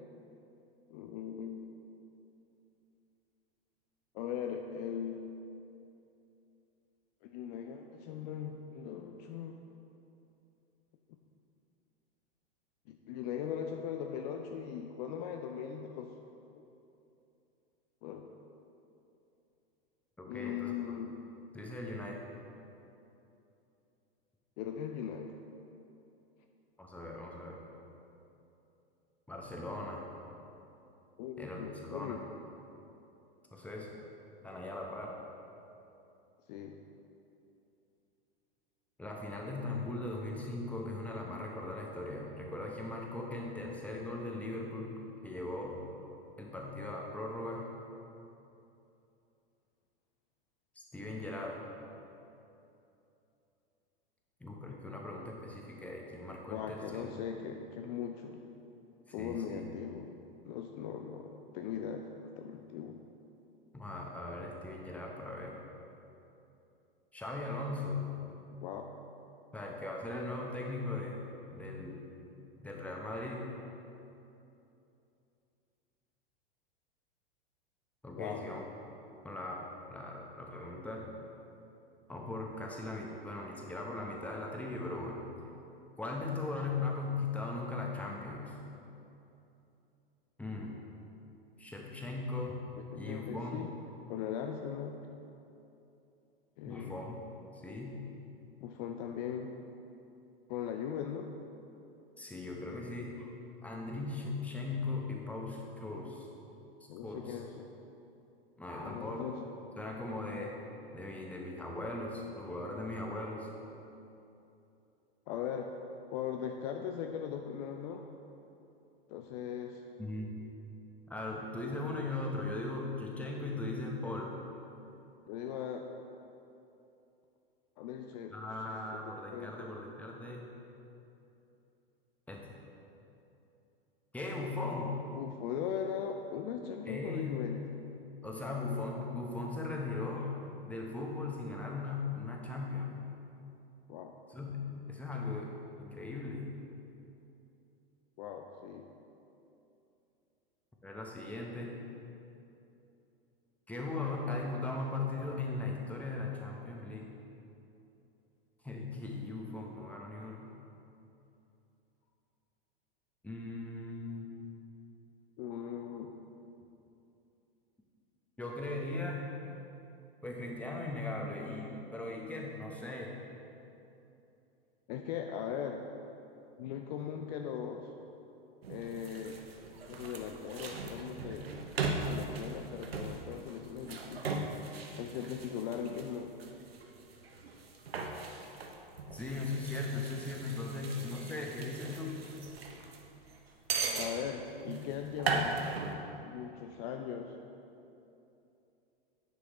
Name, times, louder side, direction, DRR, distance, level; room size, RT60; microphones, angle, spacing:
voice 1, 0.9-1.6 4.1-5.3 7.2-9.6 12.9-16.1 16.6-16.7 18.0-18.3 20.3-21.2 24.6-25.3 31.2-32.2 36.5-36.8 56.5-58.5 59.1-60.1 60.4-63.0 68.6-68.9 78.2-78.5 92.9-93.7 94.1-95.0 96.6-97.0 98.6-99.6 100.5-101.3 106.9-107.7 108.8-109.4 115.3-115.7 116.1-118.0 119.1-119.8 125.3-125.9 127.8-128.6 129.3-129.7 135.2-137.6 143.9-144.1 148.2-148.9 165.4-166.1 174.9-175.9 176.6-177.9 178.7-179.4 179.9-181.5 182.1-184.4 184.9-186.3 193.9-195.8 196.2-197.4, left 8 dB, 45° left, 4 dB, 0.4 m, -39 dB
voice 2, 20.2-20.7 21.5-22.2 26.8-27.6 29.3-30.0 31.4-32.2 33.5-33.9 34.4-35.1 39.0-44.9 45.2-45.8 46.4-47.7 50.9-51.6 54.4-57.1 59.2-59.7 63.7-65.5 67.1-68.0 69.5-71.2 71.5-72.0 72.6-73.5 78.0-78.6 79.2-79.6 79.9-81.1 82.1-85.2 86.0-88.5 90.4-90.7 91.6-92.6 92.9-93.6 96.6-97.2 97.6-98.0 102.2-103.3 103.6-106.3 107.0-107.4 108.6-109.3 109.8-110.5 110.9-113.5 120.0-120.4 121.1-124.4 128.3-130.5 132.3-132.4 134.1-135.0 136.9-137.5 138.2-140.4 140.7-142.9 144.3-146.5 150.8-151.8 153.7-157.1 158.6-160.6 163.2-164.3 168.4-169.2 170.2-173.2 189.1-192.2, left 3 dB, 5° left, -1 dB, 0.9 m, -39 dB
sound 1, 178.6-195.9, right 3 dB, 85° right, 0.8 m, -39 dB
10.0 x 4.8 x 3.1 m, 2.8 s
hypercardioid pair, 100°, 29 cm